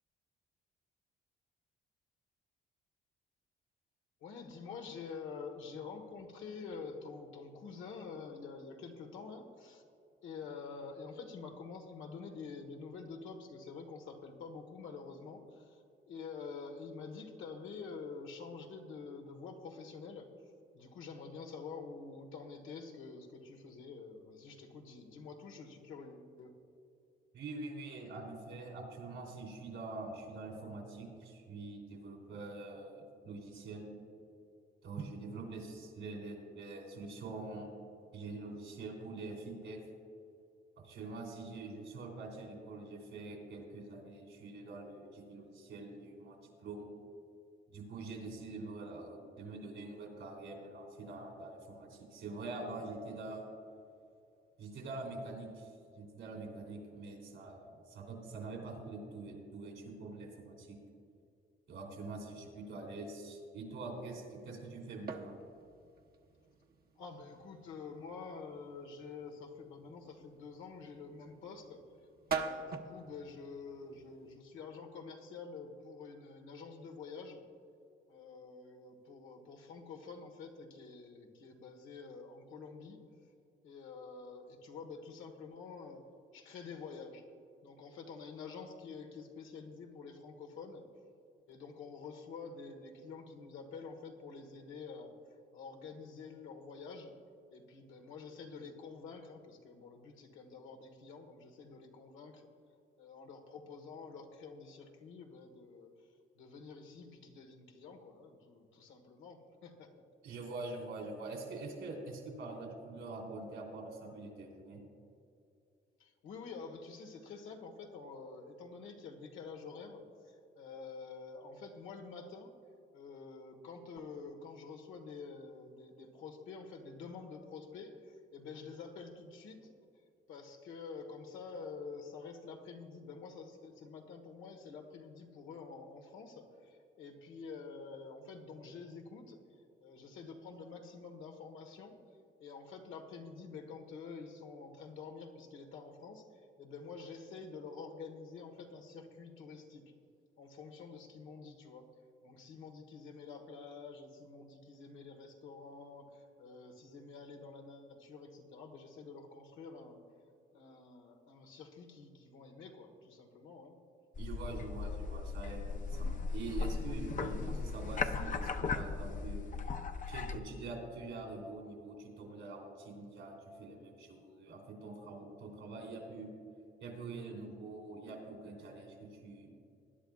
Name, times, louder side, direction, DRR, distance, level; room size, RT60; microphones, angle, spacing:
voice 1, 4.2-9.8 10.2-20.3 20.7-26.5 67.0-71.8 72.3-77.4 78.1-83.0 83.6-86.0 86.3-87.3 87.6-90.9 91.5-95.1 95.5-97.1 97.5-102.5 103.0-106.1 106.3-109.9 116.0-122.5 122.9-129.7 130.3-139.4 139.8-142.0 142.4-149.8 150.4-151.9 152.2-160.0 160.5-163.8, left 4 dB, 90° left, 2 dB, 1.4 m, -48 dB
voice 2, 27.3-33.9 34.8-37.7 38.1-39.8 40.8-46.9 47.7-53.5 54.6-60.8 61.7-65.4 110.2-114.8 164.2-169.4 170.1-176.3 176.8-179.5, right 3 dB, 75° right, 1 dB, 3.0 m, -45 dB
sound 1, 63.7-74.4, right 5 dB, 50° right, 1.0 m, -46 dB
sound 2, 164.2-170.4, left 4 dB, 40° left, 0.6 m, -37 dB
20.0 x 10.5 x 2.4 m, 2.5 s
cardioid pair, 90°, 20 cm